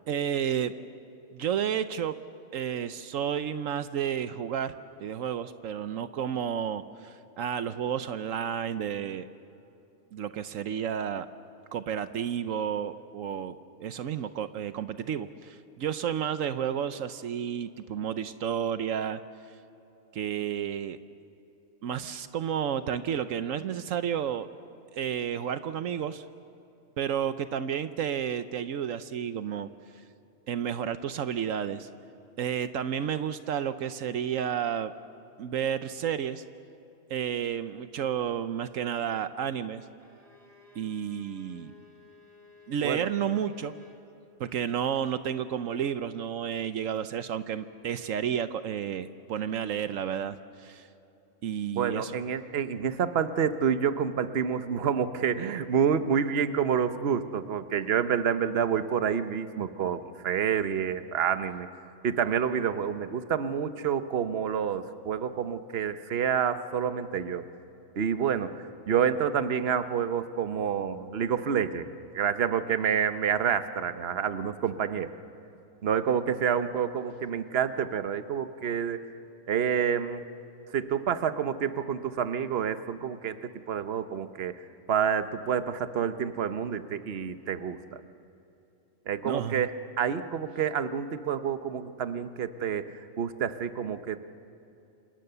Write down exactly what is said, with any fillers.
Eh, yo de hecho eh, soy más de jugar videojuegos, pero no como ah, los juegos online de lo que sería cooperativo o eso mismo, co- eh, competitivo. Yo soy más de juegos así, tipo modo historia, que más como tranquilo, que no es necesario eh, jugar con amigos, pero que también te, te ayude así como en mejorar tus habilidades. Eh, también me gusta lo que sería ver series, eh, mucho más que nada animes y leer Bueno, no mucho, porque no, no tengo como libros, no he llegado a hacer eso, aunque desearía co- eh, ponerme a leer, la verdad. Y Bueno, eso. en, es- en esa parte tú y yo compartimos como que muy, muy bien como los gustos, porque yo en verdad, en verdad voy por ahí mismo con series, anime y también los videojuegos. Me gustan mucho como los juegos como que sea solamente yo. Y bueno, yo entro también a juegos como League of Legends, gracias porque me, me arrastran a algunos compañeros. No es como que sea un juego como que me encante, pero es como que em, si tú pasas como tiempo con tus amigos, es, son como que este tipo de juegos, como que pa- tú puedes pasar todo el tiempo del mundo y te, y te gusta. Es como No. que hay como que algún tipo de juego como también que te guste así, como que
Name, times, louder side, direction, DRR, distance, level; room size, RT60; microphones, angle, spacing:
voice 1, 0.1-0.7 1.3-2.2 2.5-9.3 10.1-11.3 11.7-13.6 13.8-19.2 20.1-21.0 21.8-24.5 24.9-26.2 27.0-29.7 30.5-31.9 32.4-34.9 35.4-36.4 37.1-39.8 40.7-41.7 42.7-43.7 44.4-50.9 51.4-52.1 89.2-89.6, right 8 dB, 80° right, 11 dB, 1.2 m, -31 dB
Bowed string instrument, 40.0-44.1, left 5 dB, 30° right, 2.4 m, -56 dB
voice 2, 51.8-61.7 62.0-67.5 68.0-71.9 72.1-75.1 75.8-79.0 79.5-80.2 80.7-84.6 84.9-88.0 89.1-94.2, right 7 dB, 55° right, 10 dB, 1.1 m, -28 dB
29.5 x 26.5 x 6.9 m, 2.8 s
omnidirectional pair, 1.3 m